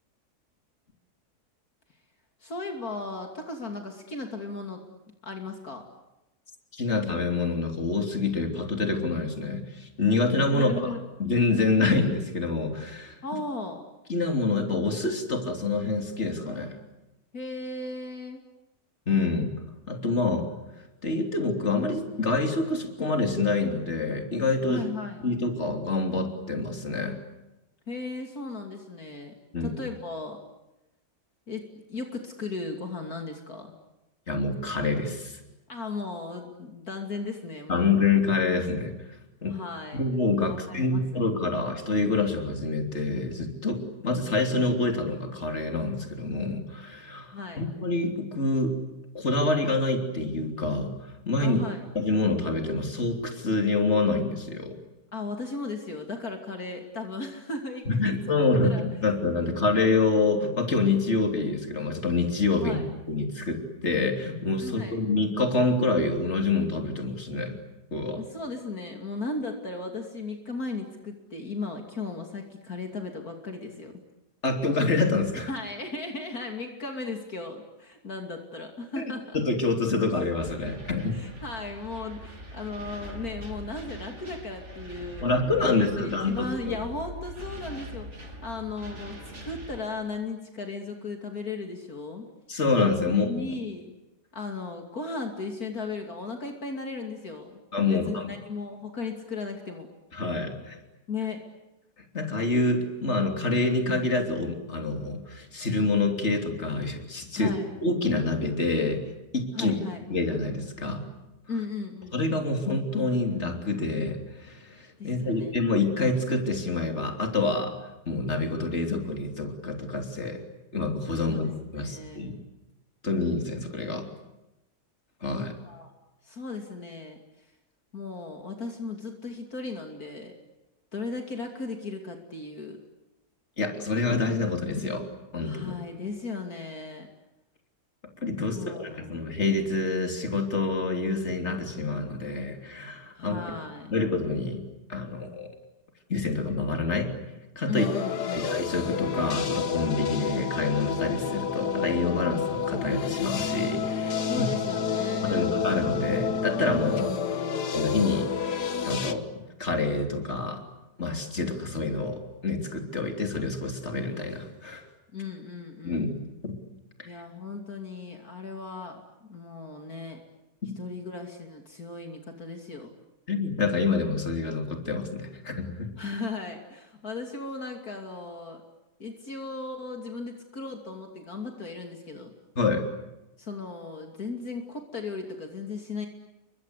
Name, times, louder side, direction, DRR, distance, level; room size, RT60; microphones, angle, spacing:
voice 1, 2.4-4.8 5.2-5.9 10.5-11.0 13.2-13.8 17.3-18.4 24.7-25.2 27.9-29.3 29.6-30.4 31.5-33.7 35.7-37.9 39.5-40.0 40.5-41.3 47.3-47.6 51.4-51.9 55.1-58.8 62.6-62.8 64.6-65.0 68.2-74.0 75.5-79.4 81.1-92.3 93.1-93.9 94.3-99.9 101.1-101.4 107.3-107.6 109.5-110.0 111.5-112.2 115.0-115.6 121.3-122.4 125.3-125.9 126.2-127.2 127.9-130.3 130.9-132.8 135.4-137.1 138.5-139.2 143.1-143.9 147.7-148.5 154.2-155.5 157.0-157.9 165.1-166.1 167.0-170.2 170.8-172.9 176.0-178.6 179.0-182.3 183.4-186.1, left 3 dB, 65° left, 4 dB, 3.2 m, -36 dB
voice 2, 6.7-10.9 11.2-13.4 14.1-16.8 19.1-19.5 19.9-20.5 21.0-24.8 25.2-27.2 29.5-29.7 34.3-35.4 37.7-38.9 39.4-39.6 39.9-48.8 49.1-51.6 52.0-54.8 57.9-62.8 63.1-67.6 67.9-68.2 74.4-75.5 79.0-79.1 79.3-81.2 85.2-86.8 92.5-93.4 97.7-98.3 100.1-100.8 102.1-107.6 107.8-109.0 109.3-109.8 110.1-111.0 112.1-117.8 118.1-120.4 120.7-121.5 121.7-122.4 123.0-124.1 125.2-125.5 133.6-135.1 135.3-135.8 138.2-143.4 143.9-144.6 144.9-145.5 146.1-147.1 147.6-147.9 148.3-154.5 155.3-157.1 157.7-159.2 159.6-160.6 161.0-164.8 165.8-166.5 170.6-170.7 173.3-175.9 182.6-182.8, left 3 dB, 45° left, 5 dB, 3.7 m, -27 dB
sound 1, 80.4-89.8, right 1 dB, 45° right, 4.3 m, -42 dB
sound 2, 147.8-159.1, left 7 dB, 85° left, 2.0 m, -30 dB
30.0 x 24.0 x 8.3 m, 0.96 s
omnidirectional pair, 1.7 m